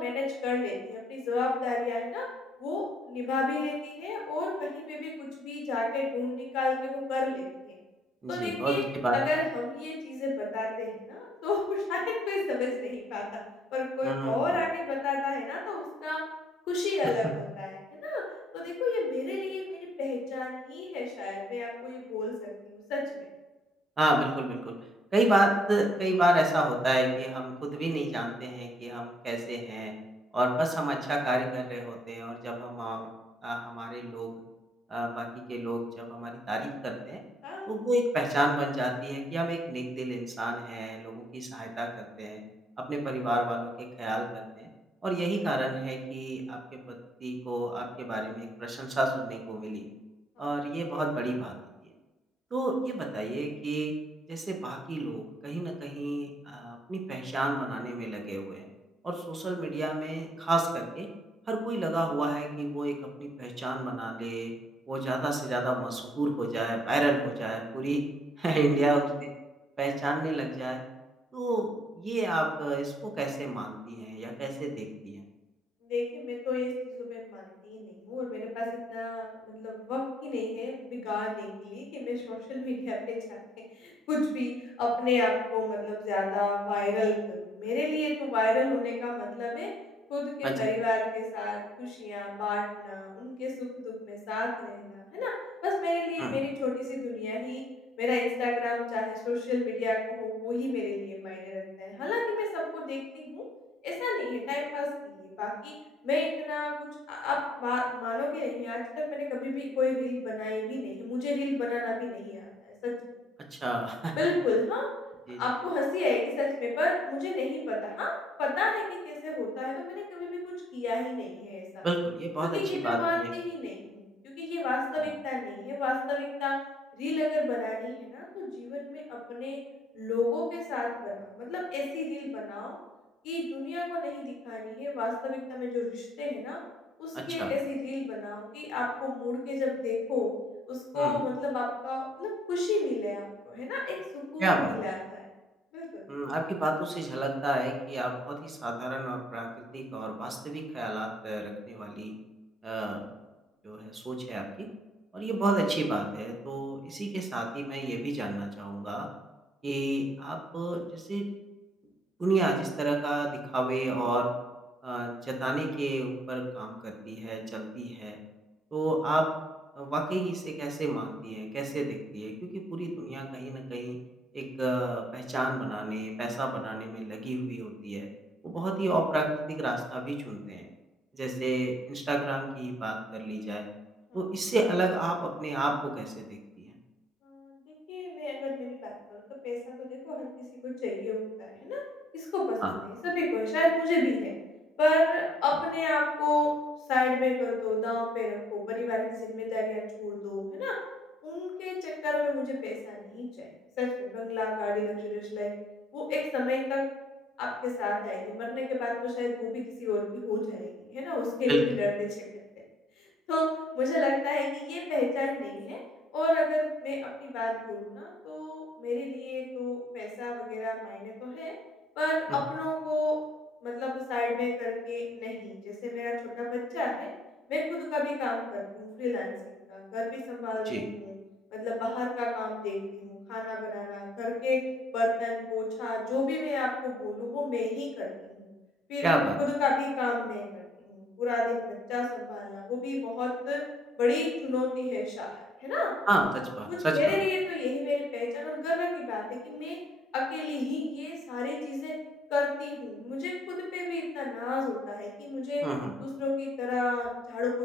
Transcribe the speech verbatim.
Manage कर लेती है, अपनी ज़वाबदारियाँ है ना, वो निभा भी लेती है और कहीं पे भी कुछ भी जाके ढूँढ निकाल के वो कर लेती है। तो जी, बहुत देखिए, अच्छी बात अगर है। हम ये चीज़ें बताते हैं ना, तो शायद कोई समझ नहीं पाता, पर कोई हाँ, हाँ। और आके बताता है ना, तो उसका खुशी अलग होता है, है ना? तो देखो ये मेरे लिए मेरी पहचान ही है शायद, मैं आपको ये बोल सकती हूँ, सच में। हाँ, बिल्कुल, बिल्कुल। कई बात कई बार ऐसा होता है कि हम खुद भी नहीं जानते हैं कि हम कैसे हैं और बस हम अच्छा कार्य कर रहे होते हैं और जब हम अ, हमारे लोग अ, बाकी के लोग जब हमारी तारीफ़ करते हैं, हाँ, तो वो एक पहचान बन जाती है कि हम एक नेक दिल इंसान हैं, लोगों की सहायता करते हैं, अपने परिवार वालों के ख़्याल करते हैं और यही कारण है कि आपके पति को आपके बारे में एक प्रशंसा सुनने को मिली और हाँ। ये बहुत बड़ी बात होती है। तो ये बताइए कि जैसे बाकी लोग कहीं न कहीं अ, अपनी पहचान बनाने में लगे हुए हैं और सोशल मीडिया में ख़ास करके हर कोई लगा हुआ है कि वो एक अपनी पहचान बना ले, वो ज़्यादा से ज़्यादा मशहूर हो जाए, वायरल हो जाए, पूरी इंडिया उसे पहचानने लग जाए। तो ये आप इसको कैसे मानती हैं या कैसे देखती हैं? देखिए, मैं तो ये चीज़ों में मानती ही नहीं हूँ और मेरे पास इतना मतलब वक़्त ही नहीं है बिगाड़ने के लिए कि मैं सोशल मीडिया पे जाके कुछ भी अपने आप को मतलब ज़्यादा वायरल करूँ। मेरे लिए तो वायरल होने का मतलब है खुद के हाँ जी। परिवार के साथ खुशियाँ बाँटना, उनके सुख-दुख में साथ रहना, है ना? बस मेरे लिए हुँ, मेरी छोटी-सी दुनिया ही मेरा इंस्टाग्राम चाहे सोशल मीडिया को हो, वो ही मेरे लिए मायने रखता है। हालाँकि मैं सबको देखती हूँ, ऐसा नहीं है टाइम पास के लिए। बाकी मैं इतना कुछ अ, आप बा मानोगे नहीं आज तक मैंने कभी भी कोई रील बनाई भी नहीं है, मुझे रील बनाना भी नहीं आता है, सच में। अच्छा। बिल्कुल, हाँ, जी, जी। आपको हँसी आएगी सच में पर मुझे नहीं पता। हाँ, पता है कि कैसे होता है, पर मैंने कभी भी कुछ किया ही नहीं है ऐसा। बिल्कुल, ये बहुत क्योंकि ये अच्छी मैं बात भी है। मानती ही नहीं हूँ, क्योंकि ये हुँ, वास्तविकता नहीं है। वास्तविकता रील अगर बनानी है ना, तो जीवन में अपने लोगों के साथ बनाओ। मतलब ऐसी रील बनाओ कि दुनिया को नहीं दिखानी है, वास्तविकता में जो रिश्ते हैं ना, उसकी एक अच्छा। ऐसी रील बनाओ कि आपको मुड़ के जब देखो, उसको हुँ, मतलब आपका मतलब खुशी मिले आपको, है ना? एक क्या सुकून बात है! दिलाता है। बिल्कुल। हुँ, आपकी बातों से झलकता है कि आप बहुत ही साधारण और प्राकृतिक और वास्तविक ख़्यालात रखने वाली अ, जो है सोच है आपकी और ये बहुत अच्छी बात है। तो इसी के साथ ही मैं ये भी जानना चाहूँगा कि आप जैसे दुनिया जिस तरह का दिखावे और अ, जताने के ऊपर काम करती है, चलती है, तो आप वाक़ई इसे कैसे मानती हैं, कैसे देखती हैं? क्योंकि पूरी दुनिया कहीं न कहीं एक अ, पहचान बनाने, पैसा बनाने में लगी हुई होती है। वो बहुत ही अप्राकृतिक रास्ता भी चुनते हैं। जैसे इंस्टाग्राम की ही बात कर ली जाए, तो हाँ। इससे अलग आप अपने आप को कैसे देखती हैं? अ, देखिए मैं अगर मेरी बात करूँ तो पैसा तो देखो हर किसी को चाहिए होता है, है ना? किसको हाँ, पसंद नहीं? सभी को है, शायद मुझे भी है। पर अच्छा। अपने आप को साइड में कर दो, दाँव पे रखो, परिवार की ज़िम्मेदारियाँ छोड़ दो, है ना? उनके चक्कर में मुझे पैसा नहीं चाहिए। सच में बंगला, गाड़ी, लग्ज़रियस लाइफ़ वो एक समय तक आपके साथ आएगी, मरने के बाद तो शायद वो भी किसी और की हो जाएगी, है ना? उसके लिए भी बिल्कुल। लड़ते-झगड़ते हैं। तो मुझे लगता है कि ये पहचान नहीं है और अगर मैं अपनी बात बोलूँ ना तो मेरे लिए तो पैसा वग़ैरह मायने तो है, पर हुँ, अपनों को मतलब साइड में करके नहीं। जैसे मेरा छोटा बच्चा है, मैं खुद का भी काम करती हूँ फ्रीलांसिंग का, घर भी सँभालती जी। हूँ, मतलब बाहर का काम देखती हूँ, खाना बनाना, घर के बर्तन, पोछा जो भी मैं आपको बोलूँ वो मैं ही करती हूँ। फिर क्या बात खुद है! का भी काम मैं करती हूँ। पूरा दिन बच्चा सँभालना, वो भी बहुत बड़ी चुनौती है शायद, है ना? हाँ, सच बात मुझ सच मेरे कहा। लिए तो यही मेरी पहचान और गर्व की बात है कि मैं अकेली ही ये सारी चीज़ें करती हूँ। मुझे खुद पे भी इतना नाज़ होता है कि मुझे हुँ, हुँ। दूसरों की तरह झाड़ू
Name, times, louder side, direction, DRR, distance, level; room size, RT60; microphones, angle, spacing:
voice 1, 0.0-2.2 2.6-7.8 8.3-8.8 9.1-13.3 13.7-16.2 16.7-18.2 18.5-23.3 37.4-37.7 50.4-50.5 68.7-69.1 75.8-83.4 83.8-89.7 90.1-95.3 95.6-97.6 98.0-103.4 103.8-105.7 106.0-112.9 114.2-114.9 115.4-121.8 122.5-126.5 126.9-129.6 129.9-132.8 133.2-136.6 137.0-140.3 140.7-145.2 145.7-146.0 184.1-184.2 187.2-187.4 187.7-190.3 190.6-191.8 192.1-194.3 194.8-196.5 196.9-200.7 201.2-203.5 203.8-205.5 205.9-206.8 207.4-212.2 213.0-213.5 213.7-215.8 216.1-221.5 222.0-223.2 223.6-227.1 227.5-231.1 231.5-234.6 234.9-238.5 238.9-243.6 244.0-245.9 246.7-249.8 250.1-251.9 252.3-255.6 256.0-257.6, left 2 dB, 75° left, -1 dB, 0.8 m, -31 dB
voice 2, 8.2-9.3 14.0-14.4 24.0-24.8 25.1-29.9 30.3-33.1 33.4-34.3 34.9-37.2 37.7-42.4 42.8-44.7 45.0-46.6 46.9-49.8 50.4-51.5 52.5-53.9 54.3-58.7 59.0-61.1 61.5-64.5 64.9-68.0 68.4-69.3 69.8-70.8 71.3-75.2 90.4-90.5 96.2-96.3 113.5-114.1 115.3-115.4 121.8-123.3 137.1-137.5 140.9-141.2 144.4-144.7 146.1-149.5 149.7-152.1 152.6-153.0 153.6-154.7 155.1-159.1 159.6-161.2 162.2-164.3 164.8-168.2 168.7-169.3 169.8-174.0 174.3-178.1 178.4-180.7 181.1-183.6 184.1-186.7 192.6-192.7 211.5-211.6 230.7-230.8 239.0-239.4 246.1-247.0 255.6-255.9, right 1 dB, 35° right, 2 dB, 0.6 m, -31 dB
4.8 x 2.1 x 2.2 m, 1.1 s
supercardioid pair, 65°, 0 cm